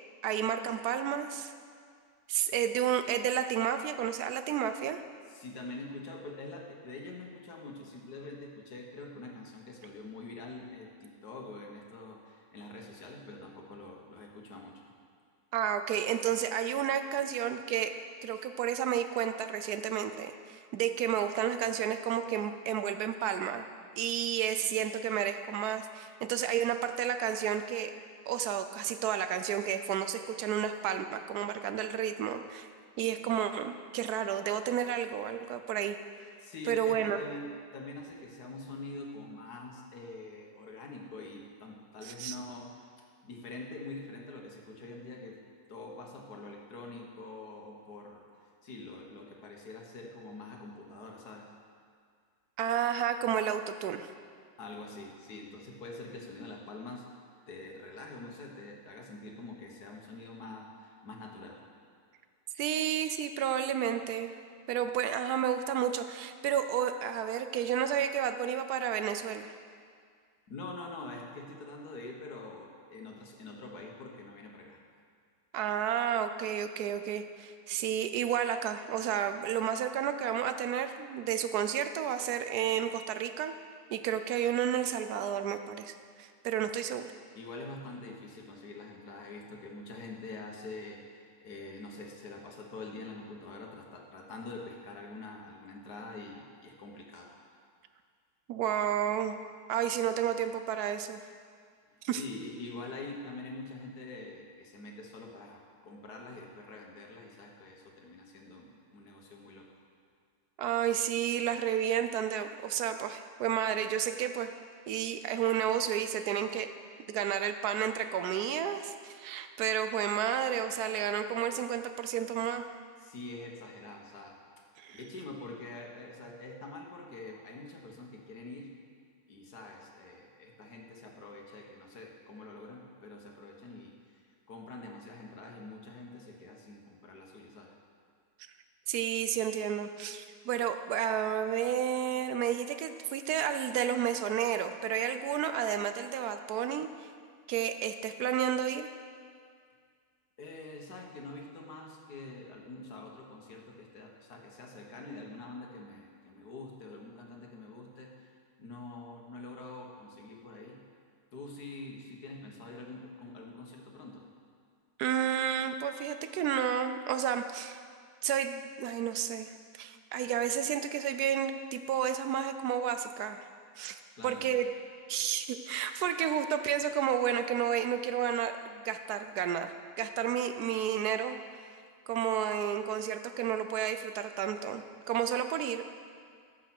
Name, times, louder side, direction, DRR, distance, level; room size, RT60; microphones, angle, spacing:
voice 1, 0.2-1.5 2.3-5.0 15.5-23.7 24.0-27.9 28.3-32.7 33.0-36.0 36.7-37.2 42.0-42.4 52.6-54.1 62.6-64.3 64.7-69.5 75.5-83.5 83.9-87.1 98.5-99.4 99.7-101.2 102.0-102.2 110.6-114.5 114.9-116.7 117.1-122.6 124.8-125.0 138.9-146.9 147.5-148.9 165.0-167.8 168.2-173.5 173.8-174.7 175.1-179.7 180.0-181.4 182.1-185.8, right 9 dB, 80° right, 9 dB, 1.2 m, -31 dB
voice 2, 5.3-14.9 36.4-42.9 43.2-45.4 45.7-51.5 54.6-57.1 57.5-61.7 70.5-74.8 87.3-97.4 102.1-109.8 123.0-124.4 124.9-128.7 129.3-137.8 150.4-158.3 158.6-160.8 161.3-164.3 174.2-174.6, left 2 dB, 80° left, 1 dB, 1.8 m, -45 dB
14.0 x 5.6 x 6.0 m, 2.1 s
omnidirectional pair, 1.7 m